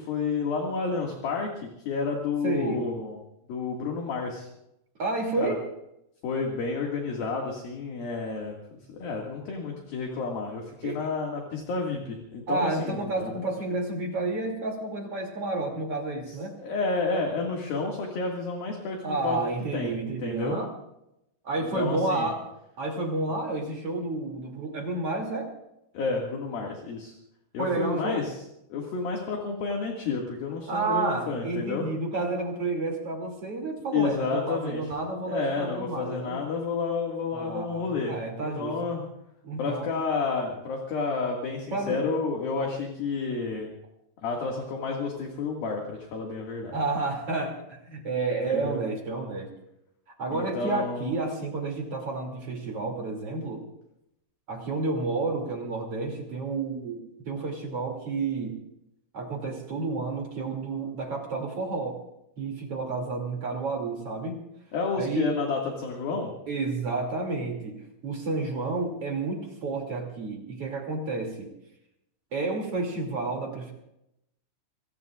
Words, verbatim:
foi lá no Allianz Parque, que era do, do Bruno Mars. Ah, e foi? Cara, foi bem organizado, assim, é, é, não tem muito o que reclamar. Eu fiquei na, na pista V I P. Então, ah, assim, então no caso tu comprasse o ingresso V I P aí, aí ficasse uma coisa mais camarote, no caso é isso, né? É, é, é no chão, só que é a visão mais perto do ah, palco que tem, entendi. Entendeu? Ah. Aí foi então, bom assim, lá, aí foi bom lá, esse show do, do é Bruno Mars, é? É, Bruno Mars, isso. Eu foi fui legal, mais... Eu fui mais pra acompanhar a minha tia, porque eu não sou ah, muito fã, entendeu? E no caso ela comprou o ingresso pra você e a gente falou, exatamente. Não vou nada, vou lá. É, não vou fazer nada, vou lá, vou lá ah, dar um rolê. É, tá então, justo. Pra ficar, pra ficar bem sincero, tá, eu achei que a atração que eu mais gostei foi o bar, pra te falar bem a verdade. Ah, é, é honesto, é honesto. Agora então... que aqui, assim, quando a gente tá falando de festival, por exemplo, aqui onde eu moro, que é no Nordeste, tem o tem um festival que acontece todo ano, que é o do, da capital do forró, que fica localizado em Caruaru, sabe? É o que é na data de São João? Exatamente. O São João é muito forte aqui. E o que é que acontece? É um festival da prefeitura.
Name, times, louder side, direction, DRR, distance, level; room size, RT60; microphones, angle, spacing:
voice 1, 0.0-3.2 3.5-4.5 5.4-5.6 6.2-8.6 8.9-13.5 16.3-19.4 19.7-20.6 21.6-22.3 25.9-27.1 27.5-28.4 28.7-31.9 33.9-34.8 35.2-39.0 39.6-43.7 44.2-46.8 48.4-48.8 50.3-51.1 64.7-66.3, left 4 dB, 55° left, 0 dB, 3.5 m, -30 dB
voice 2, 2.4-2.8 5.0-5.6 10.8-11.0 12.5-16.5 19.0-20.7 21.4-22.5 22.8-25.6 27.6-28.2 30.7-36.4 37.3-38.9 39.4-39.9 41.7-42.0 46.7-49.5 50.2-53.6 54.5-58.6 59.1-62.0 62.4-64.4 64.9-65.3 66.5-71.5 72.3-73.7, right 3 dB, 35° right, 0 dB, 3.0 m, -30 dB
27.0 x 21.0 x 2.5 m, 0.83 s
omnidirectional pair, 5.4 m